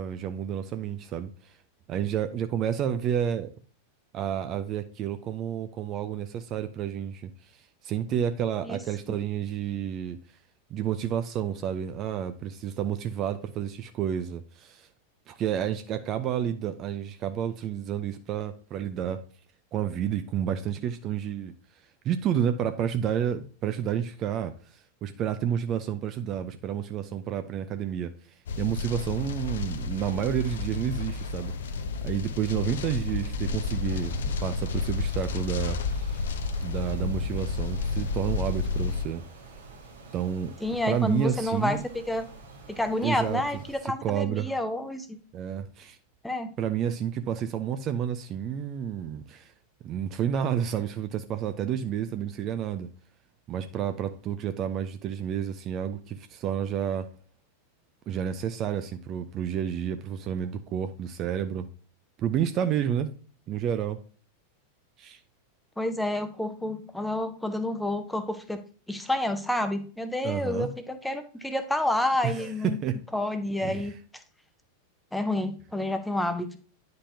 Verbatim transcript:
já muda a nossa mente, sabe? A gente já, já começa a ver, a, a ver aquilo como, como algo necessário pra gente, sem ter aquela, aquela Isso. historinha de, de motivação, sabe? Ah, eu preciso estar motivado para fazer essas coisas. Porque a gente acaba lidando, a gente acaba utilizando isso para para lidar com a vida e com bastante questões de, de tudo, né? Para para ajudar, para ajudar a gente a ficar, ah, vou esperar ter motivação para estudar, vou esperar motivação para aprender na academia. E a motivação, na maioria dos dias, não existe, sabe? Aí depois de noventa dias de ter conseguir passar por esse obstáculo da, da, da motivação, se torna um hábito para você. Então, Sim, aí para quando mim, você não vai, assim, você fica, fica agoniado, né? Ai, eu exato, queria se estar na cobra. academia hoje. É. É, Pra mim, assim, que eu passei só uma semana assim, não foi nada, sabe? Se eu tivesse passado até dois meses também não seria nada. Mas pra, pra tu que já tá há mais de três meses, assim, é algo que se torna já, já necessário, assim, pro, pro dia a dia, pro funcionamento do corpo, do cérebro, pro bem-estar mesmo, né? No geral. pois é, o corpo, quando eu, quando eu não vou, o corpo fica estranhando, sabe? Meu Deus, eu Aham. fico, eu quero, eu queria estar lá e não, não pode, e aí é ruim, quando a gente já tem um hábito.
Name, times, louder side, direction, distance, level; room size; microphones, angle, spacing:
voice 1, 0.0-1.5 1.9-3.5 4.1-10.2 10.7-14.9 15.3-19.2 19.7-21.5 22.0-28.1 28.6-31.5 32.0-36.2 36.6-39.2 40.1-40.5 40.9-41.8 43.0-43.4 43.8-44.5 45.3-46.0 46.6-49.5 49.8-52.9 53.5-57.1 58.1-61.7 62.2-63.1 63.5-64.0 65.0-65.2 70.2-70.7 72.2-73.0 73.6-73.9, right 9 dB, 35° right, 0.5 m, -30 dB
sound 1, 28.5-39.1, left 4 dB, 60° left, 0.7 m, -31 dB
sound 2, 33.9-43.8, right 4 dB, 65° right, 1.7 m, -48 dB
voice 2, 40.6-41.8 42.1-42.2 42.7-45.2 46.2-46.5 65.8-68.6 68.9-72.8 73.1-73.9 75.1-76.6, left 1 dB, 5° left, 0.8 m, -29 dB
9.9 x 5.3 x 2.8 m
figure-of-eight pair, 90°, 0 cm